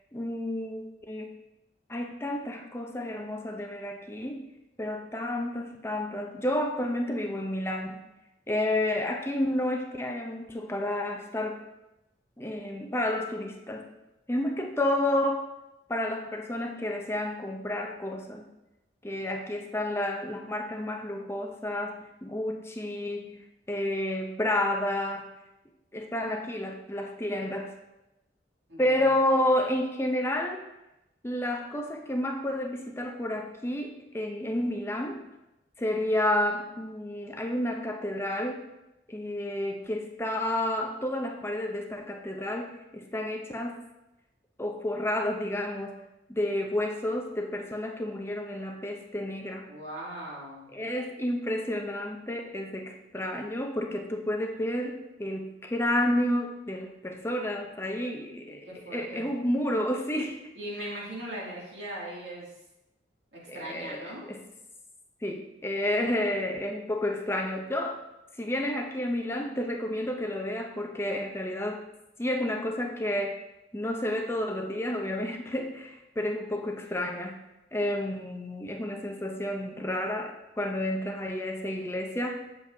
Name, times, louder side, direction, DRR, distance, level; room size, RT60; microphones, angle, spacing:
voice 1, 0.1-1.3 1.9-4.4 4.8-8.0 8.5-11.6 12.4-13.9 14.3-15.4 15.9-18.5 19.0-23.4 23.7-25.3 25.9-27.7 28.8-30.6 31.2-35.2 35.8-38.6 39.1-43.9 44.6-46.0 46.3-49.7 50.7-60.4 63.5-64.4 65.2-68.0 68.4-71.8 72.2-73.4 73.7-77.4 77.7-82.4, left 1 dB, 15° left, 2 dB, 0.6 m, -30 dB
voice 2, 28.7-29.1 49.7-50.7 58.5-59.2 60.6-62.5 63.3-64.3, right 1 dB, 75° right, -5 dB, 2.4 m, -39 dB
7.9 x 7.0 x 2.7 m, 0.92 s
head